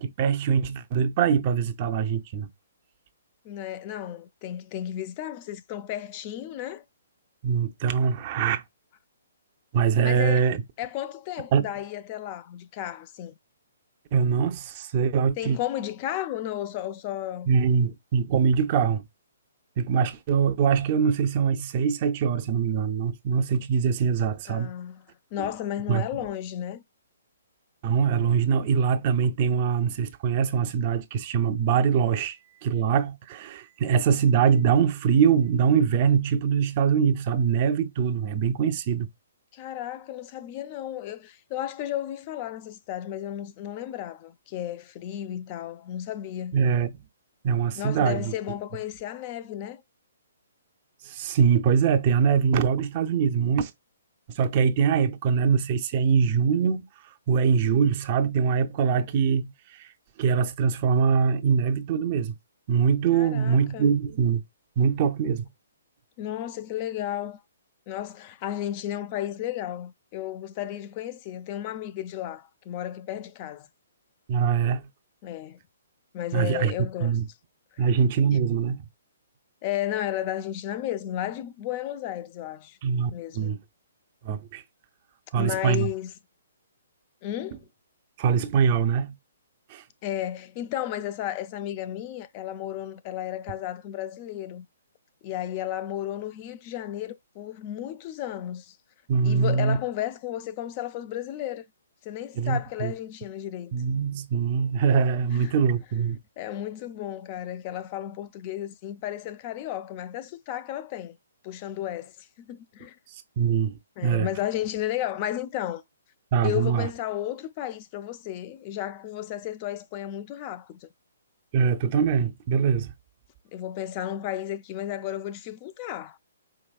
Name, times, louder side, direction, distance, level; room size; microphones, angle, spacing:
voice 1, 0.0-2.5 7.4-8.6 9.7-10.6 11.5-11.6 14.1-15.6 17.5-19.0 19.8-24.7 25.9-26.3 27.8-32.4 32.6-39.1 46.5-46.9 47.4-48.3 51.0-53.7 54.4-56.8 57.3-59.5 59.8-59.9 60.2-62.3 62.7-64.4 64.8-65.5 74.3-74.9 76.3-76.7 77.0-77.2 77.8-78.8 82.8-83.6 84.2-84.6 85.3-85.9 88.2-89.1 89.7-89.8 99.1-99.8 102.4-102.9 103.7-106.2 113.4-114.3 116.3-116.9 121.5-122.9, right 6 dB, 40° right, 0.5 m, -23 dB
voice 2, 3.4-6.8 10.0-10.5 10.8-13.4 15.4-17.5 24.5-25.0 25.3-26.8 39.5-46.5 47.8-49.8 63.1-63.9 66.2-67.4 67.9-73.7 75.2-75.6 76.1-77.1 77.7-77.9 79.6-82.8 83.1-83.6 85.4-86.1 87.2-87.7 90.0-94.7 95.2-98.8 99.2-101.6 102.0-103.8 105.3-105.6 106.4-111.2 111.4-113.0 114.0-115.8 116.4-120.9 123.5-126.2, left 12 dB, 35° left, 0.4 m, -33 dB
4.8 x 2.9 x 2.4 m
hypercardioid pair, 140°, 0 cm